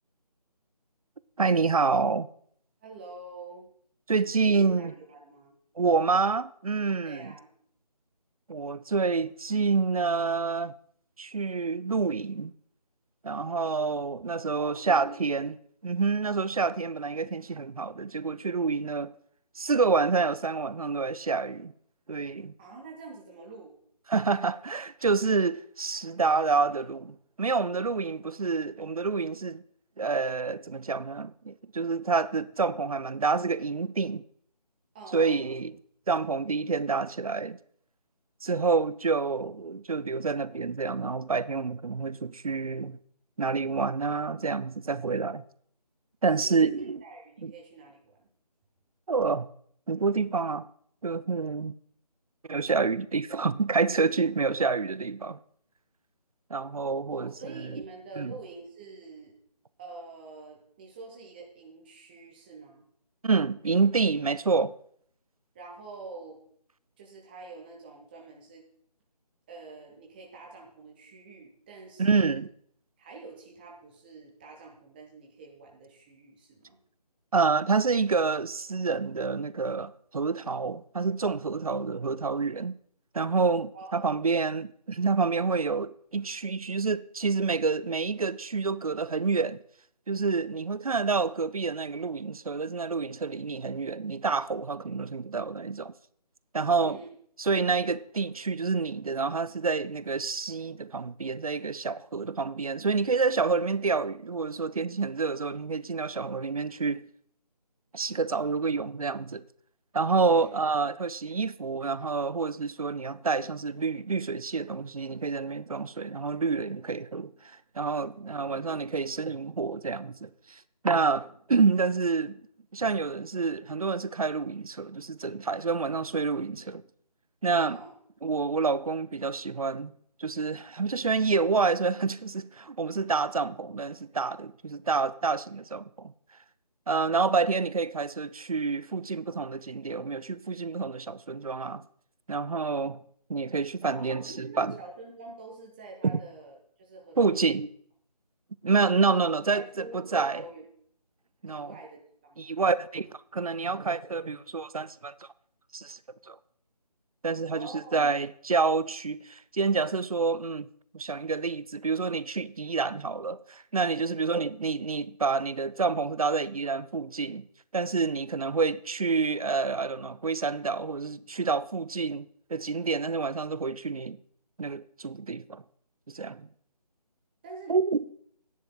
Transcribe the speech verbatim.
嗨，你好。Hello，最近最近还喜欢吗？我吗？嗯，对啊，我最近呢去露营，然后那时候哦，露夏营，天，嗯哼，那时候夏天本来应该天气很好的，结果去露营了四个晚上，有三个晚上都在下雨，对，啊，那这样子怎么录？就是湿哒哒的路。没有，我们的露营不是我们的露营是呃怎么讲呢？就是它的帐篷还蛮大，它是个营地，嗯所嗯嗯，以帐篷第一天搭起来之后就就留在那边这样，然后白天我们可能会出去哪里玩啊，这样子再回来。但是最近下雨，你可以去哪里玩？呃很多地方啊，就是没有下雨的地方，开车去没有下雨的地方。然后或者哦，所以你是们的露嗯营是，呃，你说是一个营区是吗？嗯营地没错，然后就是它有那种专门是，呃，你可以搭帐篷的区域，但嗯是还有其他不是搭帐篷，但是你可以玩的区域是吗？呃，它是一个私人的那个核桃，它是种核桃的核桃园，然后它旁哦，边它旁边会有一区一区，就是其实每个每一个区都隔得很远，就是你会看得到隔壁的那个露营车，但是那露营车离你很远，你大吼它可能都听不到的那一种。然后嗯，所以那一个地区就是你的，然后它是在那个溪的旁边，在一个小河的旁边，所以你可以在小河里面钓鱼，或者说天气很热的时候，你可以进到小河里面去洗个澡、游个泳这样子。然后嗯，呃，会洗衣服，然后或者是说你要带像是滤滤水器的东西，你可以在那边装水，然后滤了你可以喝。然后呃晚上你可以生萤火这样子。那但是像有人是很多人是开露营车，就是整台，所以晚上睡露营车。那哦，我我老公比较喜欢，就是他比较喜欢野外，所以他就是我们是搭帐篷，但是大的就是大大型的帐篷。呃，然后白天你可以开车去附近不同的景点，我们有去附近不同的小村庄啊，然后你也可以去饭店哦，可是那个吃饭。小村庄都是在它的就是核附桃园近没有，no no no，在这不还是核桃在 园以 no 外的地方？以外的地方，可能你要开车，比如说三十分钟、四十分钟。但是它就是在哦，郊区。今天假设说，嗯，我想一个例子，比如说你去宜兰好了，那你就是比如说你你你把你的帐篷是搭在宜兰附近，但是你可能会去呃，I don't know，龟山岛，或者是去到附近的景点，但是晚上是回去你那个住的地方，就这样。但是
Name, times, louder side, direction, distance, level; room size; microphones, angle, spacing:
voice 1, 1.4-2.3 4.1-4.9 5.8-7.3 8.5-10.7 11.2-12.5 13.2-15.5 15.8-19.1 19.6-21.7 22.1-22.5 24.1-29.6 30.0-34.2 35.1-35.7 36.1-37.6 38.4-43.0 43.4-45.4 46.2-47.0 47.4-47.5 49.1-49.5 49.9-50.7 51.0-51.7 52.5-55.4 56.5-57.8 58.2-58.3 63.2-64.7 72.0-72.5 77.3-82.8 83.1-89.6 90.1-95.9 96.5-97.0 97.4-107.0 107.9-109.4 109.9-122.4 122.7-126.8 127.4-127.8 128.2-129.9 130.2-136.1 136.9-141.8 142.3-143.0 143.3-144.8 146.0-146.2 147.2-147.7 148.6-150.4 151.4-151.8 152.4-155.3 155.7-156.0 156.3-156.4 157.2-160.7 160.9-167.5 167.7-172.2 172.5-174.2 174.6-175.6 176.1-176.5 177.7-178.0, right 4 dB, 60° right, 0.6 m, -28 dB
voice 2, 2.8-3.7 4.1-5.5 7.0-7.5 14.5-15.2 22.6-23.8 34.9-35.6 46.3-46.6 47.0-48.3 57.1-59.4 59.8-62.9 65.5-66.4 67.0-68.7 69.5-72.4 73.0-76.8 83.7-84.1 96.8-97.1 110.3-110.6 118.3-118.5 127.6-128.0 143.9-147.7 149.1-149.2 149.5-150.6 151.4-152.5 157.5-158.2 164.1-164.3 177.4-177.8, right 3 dB, 15° right, 1.1 m, -46 dB
12.0 x 10.0 x 3.9 m
figure-of-eight pair, 160°, 21 cm